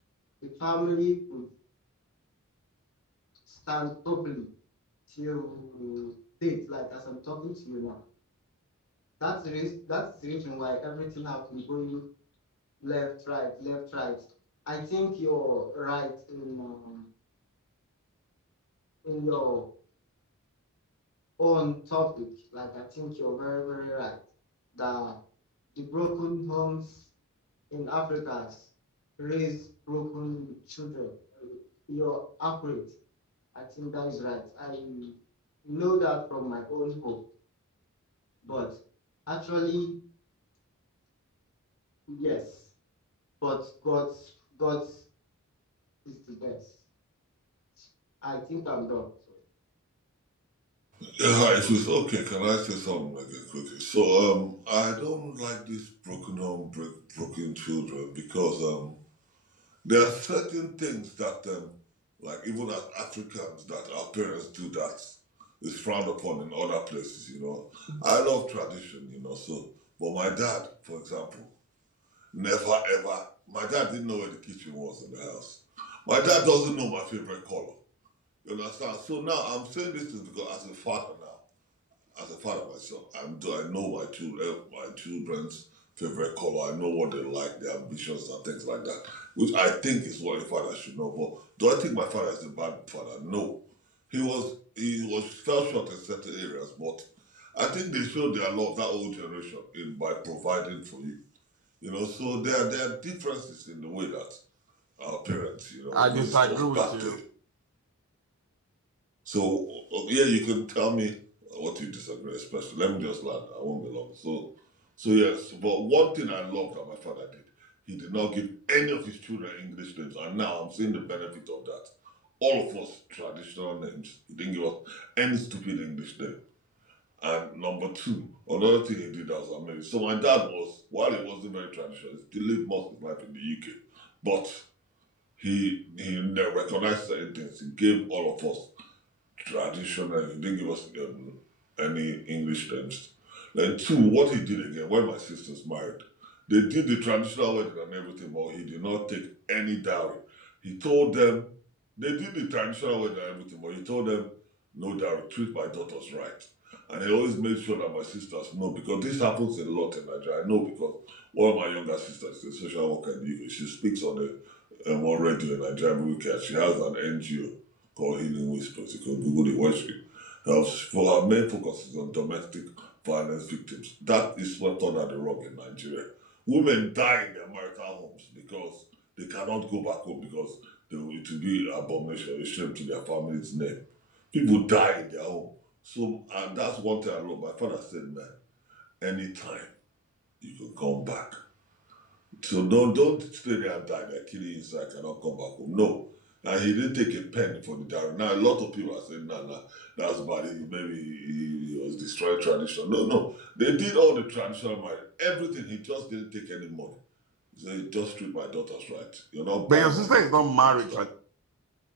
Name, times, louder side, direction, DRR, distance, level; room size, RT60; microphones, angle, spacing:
voice 1, 0.6-1.4 3.7-4.4 5.2-6.1 6.4-8.0 9.2-12.0 12.8-14.1 14.7-17.0 19.0-19.6 21.4-22.2 22.5-24.1 24.7-25.1 25.8-26.8 27.7-28.5 29.2-29.6 29.9-31.1 31.4-31.6 31.9-32.8 33.6-35.1 35.6-37.1 38.4-38.6 39.3-39.9 42.1-42.4 43.4-43.6 43.8-44.3 44.6-44.8 46.1-46.5 48.2-49.4, left 1 dB, 75° left, 0 dB, 5.1 m, -31 dB
voice 2, 51.0-58.9 59.8-61.7 62.2-65.1 65.6-69.6 70.0-71.5 72.3-77.7 78.4-81.3 82.2-85.6 86.0-91.3 91.6-93.5 94.1-96.9 97.3-101.1 101.8-104.2 105.0-107.2 109.3-111.1 111.5-114.4 115.0-117.4 117.9-121.8 122.4-126.3 127.2-134.6 135.4-138.9 139.4-141.3 141.8-145.9 146.2-149.2 149.5-151.5 152.0-154.3 154.7-156.3 156.7-167.5 168.0-176.0 176.5-178.7 179.2-183.7 184.3-185.4 185.9-188.3 189.0-189.7 190.4-191.4 192.4-195.9 196.4-206.9 207.6-210.2 210.9-211.0, right 2 dB, 35° right, 1 dB, 2.4 m, -29 dB
voice 3, 105.9-107.1 209.7-211.1, right 5 dB, 80° right, 9 dB, 0.7 m, -22 dB
11.5 x 8.9 x 4.0 m, 0.41 s
head